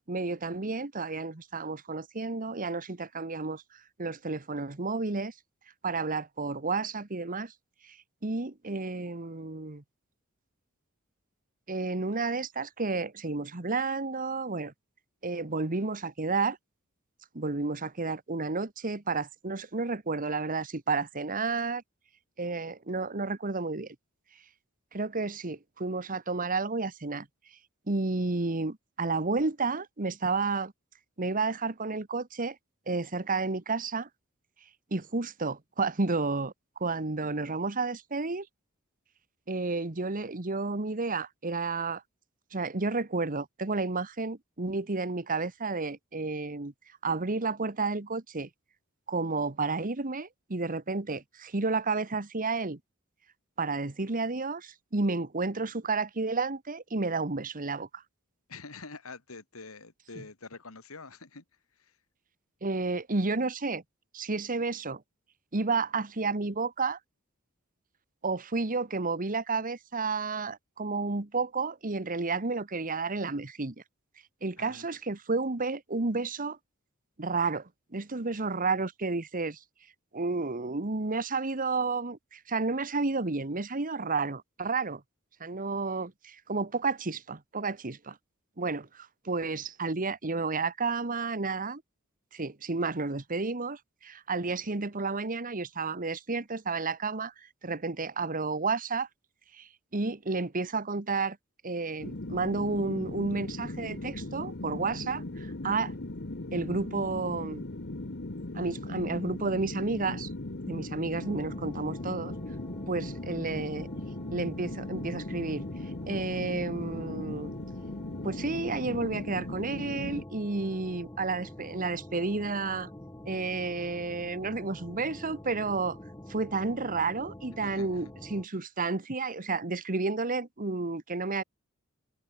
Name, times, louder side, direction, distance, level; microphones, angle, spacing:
voice 1, 0.1-3.6 4.0-5.3 5.8-7.5 7.8-8.0 8.2-9.8 11.7-14.7 15.2-16.6 17.3-21.8 22.4-23.9 24.9-27.3 27.9-30.7 31.2-32.6 32.9-34.1 34.9-36.5 36.8-38.5 39.5-42.0 42.5-46.7 47.0-48.5 49.1-52.8 53.6-58.0 62.6-63.8 64.1-65.0 65.5-67.0 68.2-73.7 74.4-76.6 77.2-79.6 80.1-85.0 85.4-88.2 88.6-91.8 92.3-97.3 97.6-99.1 99.5-101.4 101.6-105.9 106.5-107.6 108.5-110.3 110.7-112.3 112.9-113.9 114.3-115.6 116.0-117.5 118.2-122.9 123.2-126.0 126.3-131.4, right 3 dB, 40° right, 1.4 m, -31 dB
voice 2, 58.5-61.4 61.8-61.9 74.6-74.9 127.6-127.9, left 3 dB, 90° left, 2.4 m, -46 dB
sound 1, 102.0-120.3, left 2 dB, 55° left, 1.5 m, -38 dB
sound 2, 111.1-128.5, left 1 dB, 15° left, 1.1 m, -46 dB
head